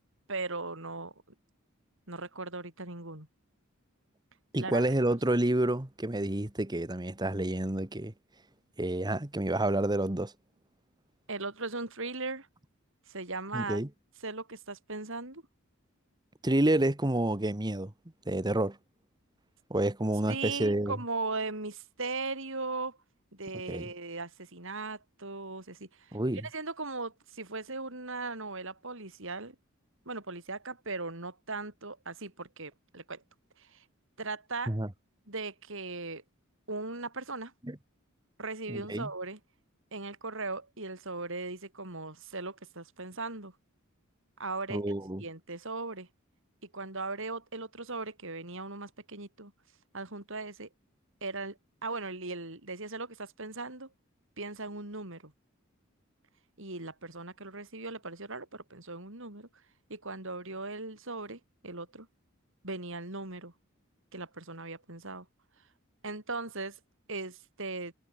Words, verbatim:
pero no, no recuerdo ahorita ninguno. ¿Y La cuál es verdad. el otro libro que me dijiste que también estabas leyendo y que, eh, ajá, que me ibas a hablar de los dos? El otro es un thriller, se llama Ok. Sé lo que estás pensando. Thriller es como que miedo, de terror. O es como una especie Sí, de... como de misterio, Ok. de asesinatos, así. Viene Uy, siendo como si fuese una novela policial, bueno, policíaca, pero no tanto así, porque le cuento. Trata ajá. de que una persona recibió un Ok. sobre en el correo y el sobre dice como sé lo que estás pensando. Abre el Oh, siguiente sobre y cuando abre ot- el otro sobre que venía uno más pequeñito adjunto a ese era el, ah bueno, y el decía sé lo que estás pensando, piensa en un número y la persona que lo recibió le pareció raro, pero pensó en un número y cuando abrió el sobre, el otro, venía el número que la persona había pensado. Entonces, este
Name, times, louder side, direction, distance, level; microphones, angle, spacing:
voice 1, 0.3-1.1 2.1-3.3 4.6-4.8 11.3-12.5 13.1-13.8 14.2-15.4 20.3-23.0 23.4-26.2 26.5-29.6 30.1-33.2 33.6-33.8 34.2-34.8 35.3-36.2 36.7-37.5 38.4-39.4 39.9-43.5 44.4-44.8 45.2-46.1 46.7-49.5 49.9-50.7 51.2-53.9 54.4-55.3 56.6-59.5 59.9-62.1 62.6-63.5 64.1-65.3 66.0-66.8 67.1-67.9, right 3 dB, 65° right, 6.9 m, -38 dB
voice 2, 4.5-8.1 8.8-10.3 13.5-13.9 16.4-17.9 18.3-18.8 19.7-21.0 23.7-23.9 26.1-26.5 34.7-34.9 37.7-37.8 38.7-39.1 44.7-45.2, right 1 dB, 20° right, 1.4 m, -29 dB
head